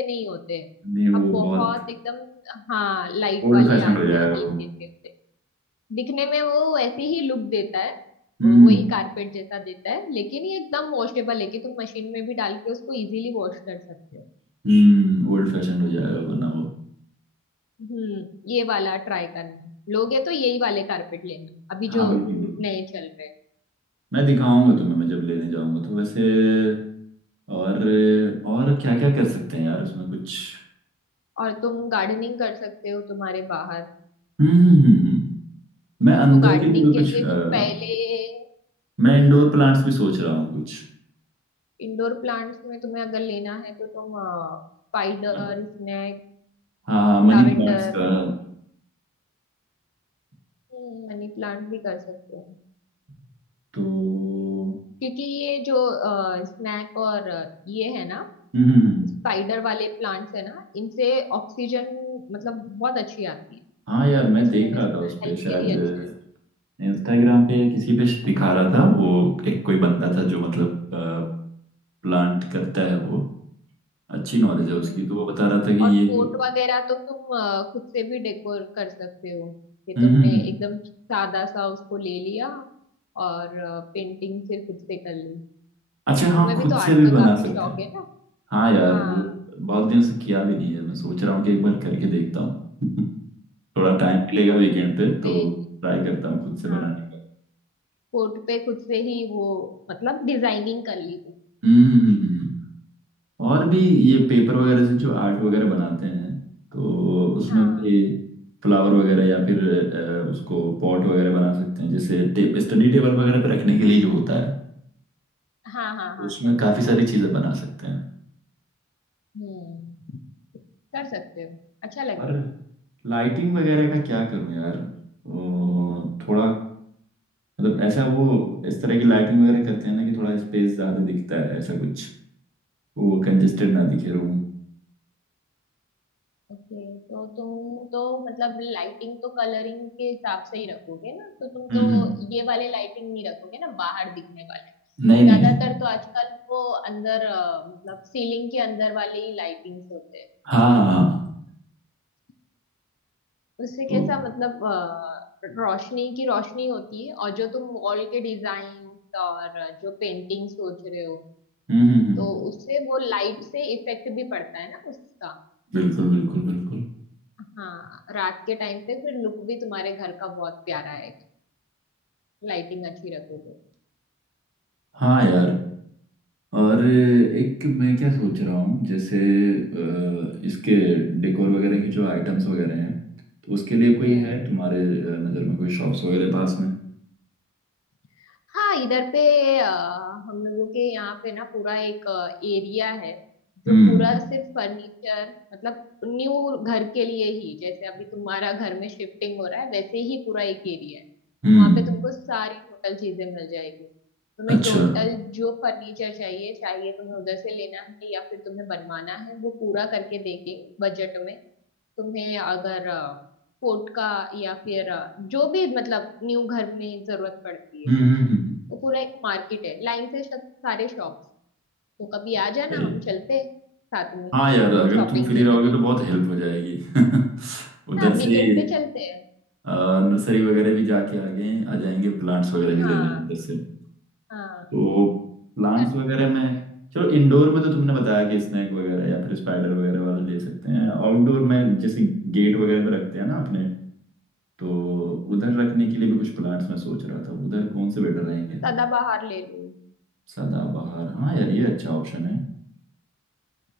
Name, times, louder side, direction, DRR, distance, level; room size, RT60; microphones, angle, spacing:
voice 1, 0.0-0.7 1.1-4.9 5.9-8.0 8.4-13.8 14.1-14.2 17.8-23.3 31.4-33.9 36.3-37.2 37.5-38.5 39.0-39.2 41.8-44.6 44.9-46.2 47.2-48.0 50.7-52.6 55.0-58.3 59.2-63.6 64.4-64.8 65.2-65.8 74.7-75.1 75.8-79.5 79.9-80.8 81.1-82.6 83.2-85.4 86.4-88.1 88.8-89.5 94.3-94.5 95.2-95.5 96.6-96.9 98.1-101.3 107.4-107.8 115.6-116.8 119.3-120.2 120.9-122.5 136.5-144.6 145.3-150.2 153.6-161.2 162.2-165.0 165.2-165.4 167.5-171.1 172.4-173.5 184.0-184.5 188.5-193.2 193.6-195.3 195.6-201.0 201.6-203.9 204.4-211.4 212.0-213.2 213.6-217.9 218.8-221.1 222.0-223.5 223.9-224.3 225.0-225.6 228.0-229.2 232.7-233.2 234.3-234.8 235.8-235.9 236.2-236.4 245.4-245.7 248.6-249.8, left 5 dB, 75° left, 11 dB, 0.5 m, -27 dB
voice 2, 0.8-1.6 3.4-4.6 8.4-8.8 14.6-16.7 21.9-22.5 24.1-26.8 27.5-30.6 34.4-35.3 36.0-37.6 39.0-40.8 45.3-45.4 46.9-48.3 53.7-54.8 58.5-59.1 63.9-66.0 66.8-71.2 72.0-73.2 74.1-76.2 80.0-80.4 86.1-87.4 87.6-87.7 88.5-89.2 89.5-92.5 92.8-92.9 93.8-95.5 95.8-96.9 101.6-102.5 103.4-106.4 106.7-108.1 108.6-114.5 116.2-118.0 122.2-122.4 123.0-124.9 125.2-126.6 127.6-132.1 133.0-134.4 141.7-142.1 145.0-145.7 150.4-151.2 153.9-154.1 161.7-162.2 165.7-166.8 174.9-175.6 176.5-182.9 183.5-186.7 193.7-194.0 201.4-201.9 204.5-204.9 217.8-218.6 222.7-222.9 224.3-228.6 229.6-233.6 234.7-235.1 235.6-236.6 236.9-243.7 244.6-248.6 250.4-252.4, right 1 dB, 70° right, 2 dB, 1.2 m, -19 dB
5.9 x 5.2 x 3.3 m, 0.68 s
head